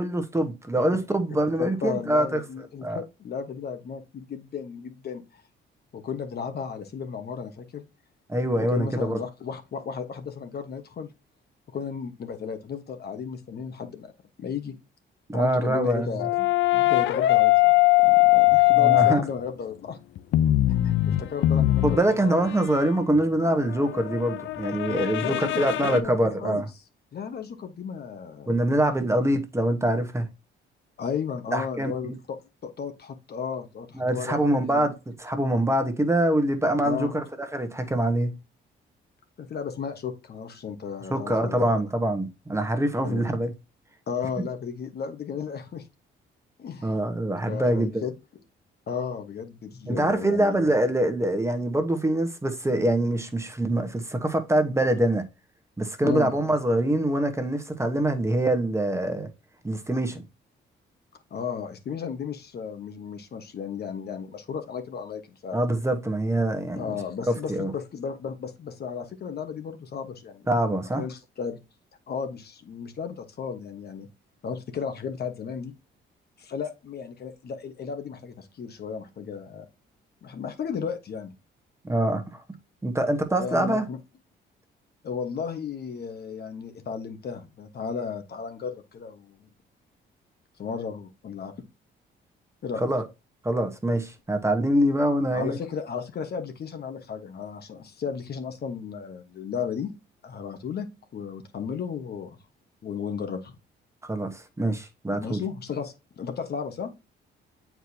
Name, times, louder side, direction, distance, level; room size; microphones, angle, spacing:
voice 1, 0.0-2.4 2.8-3.0 8.3-9.2 15.3-16.2 18.7-19.2 21.8-26.7 28.5-30.3 31.5-32.1 33.9-38.3 41.1-43.5 46.8-48.0 49.9-55.2 55.8-59.3 59.6-60.2 65.5-66.9 67.3-67.7 70.5-71.0 81.9-82.4 82.8-83.9 92.8-93.0 93.4-95.6 104.1-105.4, right 1 dB, 15° right, 1.2 m, -24 dB
voice 2, 1.6-5.4 5.9-7.8 8.6-11.1 11.7-14.1 14.4-14.7 15.3-17.7 18.0-20.0 20.7-22.5 25.2-26.6 27.1-29.0 31.0-32.4 32.6-34.9 36.8-37.1 39.4-41.7 43.0-43.2 44.1-45.8 46.6-46.9 47.5-48.1 48.9-50.6 56.0-56.3 61.3-65.6 66.7-70.4 71.0-71.6 72.1-74.1 74.4-75.7 76.4-79.7 80.2-81.3 83.4-84.0 85.0-89.5 90.6-91.5 92.6-92.8 95.3-99.9 100.2-100.9 101.1-102.4 102.8-103.5 105.1-106.9, left 6 dB, 55° left, 1.3 m, -34 dB
sound 1, 16.2-19.4 20.2-26.0, left 17 dB, 75° left, 0.6 m, -21 dB
7.8 x 4.6 x 2.8 m
cardioid pair, 90°, 20 cm